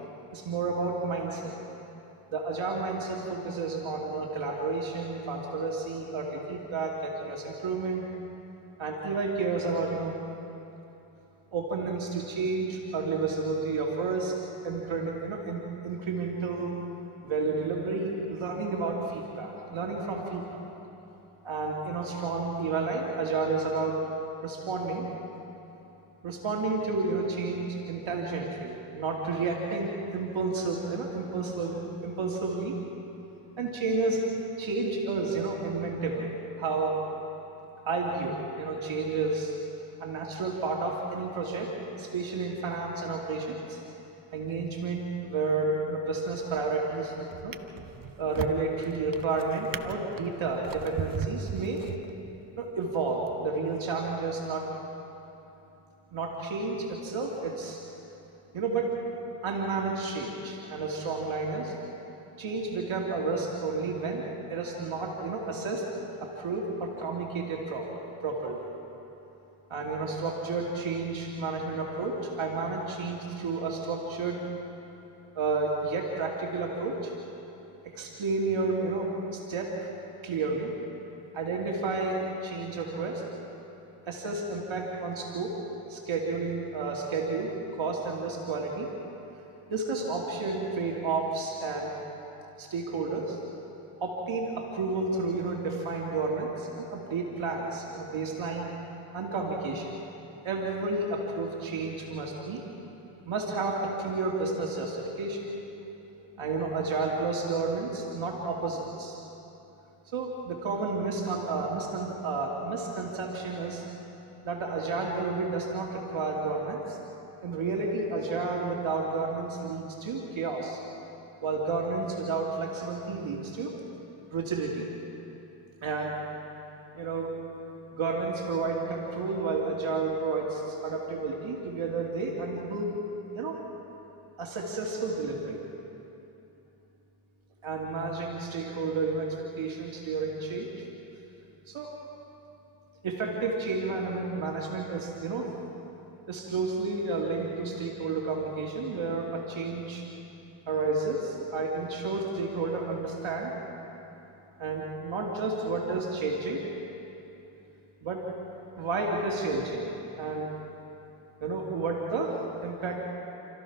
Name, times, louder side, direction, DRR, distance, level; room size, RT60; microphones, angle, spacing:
voice 1, 0.3-1.6 2.3-8.1 8.8-10.2 11.5-14.4 14.6-16.8 17.2-20.6 21.4-24.1 24.4-25.1 26.2-32.8 33.6-34.2 34.6-37.0 37.9-39.5 40.0-43.8 44.3-47.6 48.2-51.8 52.6-54.7 56.1-57.8 58.5-59.0 59.4-61.8 62.4-65.9 66.2-67.9 68.2-68.7 69.7-74.4 75.3-77.1 77.9-79.9 80.2-80.7 81.3-83.2 84.1-85.6 85.9-88.9 89.7-91.9 92.6-93.4 94.0-98.7 99.1-100.0 100.4-102.6 103.3-105.5 106.2-109.2 110.1-113.8 114.4-117.0 117.4-120.8 121.4-123.7 124.3-124.9 125.8-126.2 126.9-127.3 127.9-132.9 133.3-133.6 134.4-135.7 137.6-140.9 141.7-141.9 143.0-145.5 146.3-150.1 150.7-153.5 154.6-156.6 158.0-158.3 158.8-160.5 161.4-163.0, right 3 dB, 70° right, -1 dB, 2.6 m, -31 dB
Drawer open or close, 46.3-46.8 47.3-52.5 53.2-53.4, right 7 dB, 45° right, 1.1 m, -38 dB
29.0 x 15.0 x 6.1 m, 3.0 s
supercardioid pair, 50°, 49 cm